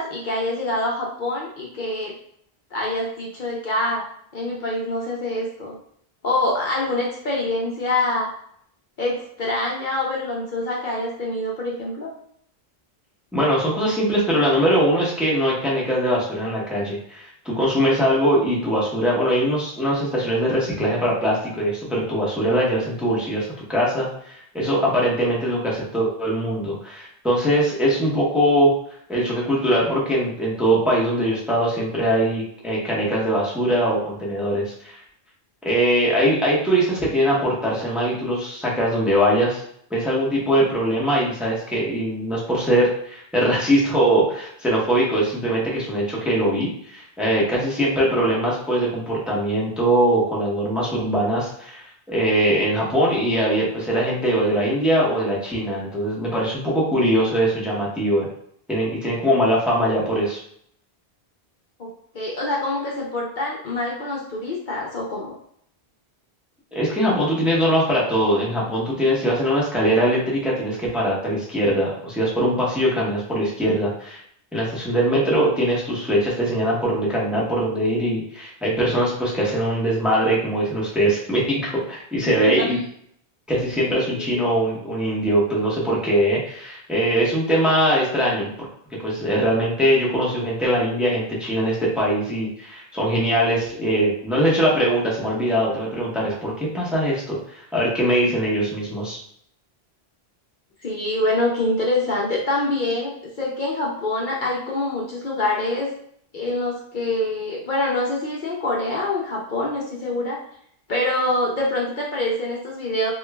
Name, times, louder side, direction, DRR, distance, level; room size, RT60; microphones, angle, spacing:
voice 1, 0.0-2.1 2.7-4.1 4.3-5.8 6.2-8.3 9.0-12.1 61.8-61.9 62.1-65.3 82.3-82.7 84.2-84.5 100.8-105.9 106.3-110.4 110.9-113.1, left 2 dB, 55° left, -3 dB, 0.7 m, -25 dB
voice 2, 13.3-28.7 29.1-35.0 35.6-39.6 39.9-58.3 58.7-60.4 66.7-74.2 74.5-82.8 83.5-88.5 89.0-99.2, right 1 dB, ahead, -5 dB, 0.8 m, -21 dB
5.1 x 2.3 x 2.2 m, 0.66 s
omnidirectional pair, 1.0 m